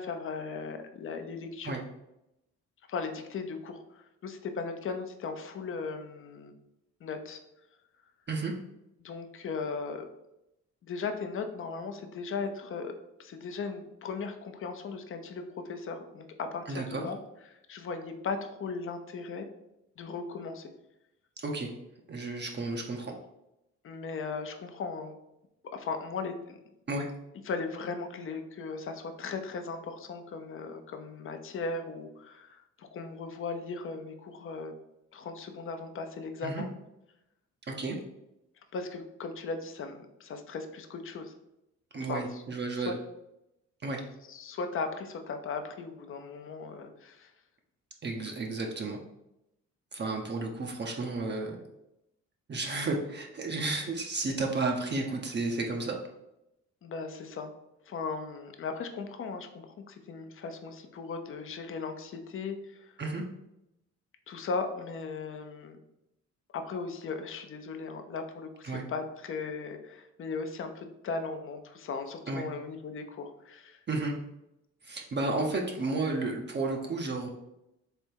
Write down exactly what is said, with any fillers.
faire, heu, la les lectures, Oui. enfin les dictées de cours. Nous, c'était pas notre cas, nous, c'était en full, hem, notes. Mmh mh. Donc heu, déjà tes notes, normalement, c'est déjà être, heu, c'est déjà une première compréhension de ce qu'a dit le professeur. Donc à partir de là, D'accord. je voyais pas trop l'intérêt de recommencer. OK, je je com je comprends. Mais heu, je comprends, hein. Enfin, moi, les Ouais. il fallait vraiment que les que ça soit très, très important comme, heu, comme matière ou pour qu'on me revoie lire, heu, mes cours, heu, trente secondes avant de passer Mmh l'examen. mh. OK. Parce que comme tu l'as dit, ça me ça stresse plus qu'autre chose. Enfin, Ouais, s je vois je soit vois. Ouais. soit tu as appris, soit tu as pas appris au bout d'un moment, heu Ex exactement. Enfin, pour le coup, franchement, heu, je je si tu as pas appris, écoute, c'est c'est comme ça. bah, c'est ça. Enfin, mmh, mais après je comprends, hein, je comprends que c'était une façon aussi pour eux de gérer l'anxiété, Mmh mh. tout ça, mais hem, après aussi, heu, je suis désolée, hein, là pour le coup, c'est Ouais, pas très mais il y a aussi un peu de talent dans tout ça, hein, surtout, ouais. heu, au niveau des cours. Mmh mh. Bah, en fait, moi, le pour le coup, genre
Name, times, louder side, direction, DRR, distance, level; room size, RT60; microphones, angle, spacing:
voice 1, 0.0-1.8 2.9-6.5 7.0-7.4 9.0-10.0 10.8-12.9 13.2-17.2 17.5-19.5 20.0-20.7 23.8-25.2 25.6-26.6 27.5-34.7 35.1-36.7 38.7-41.3 42.0-42.4 42.7-42.9 44.3-47.3 56.8-57.5 57.9-62.9 64.3-65.8 66.5-73.8, left 4 dB, 45° left, 6 dB, 0.7 m, -37 dB
voice 2, 16.7-17.0 21.4-21.7 22.1-23.1 26.9-27.1 36.4-36.6 37.7-38.0 41.9-42.9 43.8-44.0 48.0-49.0 49.9-51.6 52.5-55.9 63.0-63.2 68.6-68.8 72.3-72.5 73.9-74.1 74.8-77.3, right 3 dB, 35° right, 1 dB, 0.7 m, -32 dB
3.4 x 3.4 x 4.5 m, 0.87 s
cardioid pair, 90°, 30 cm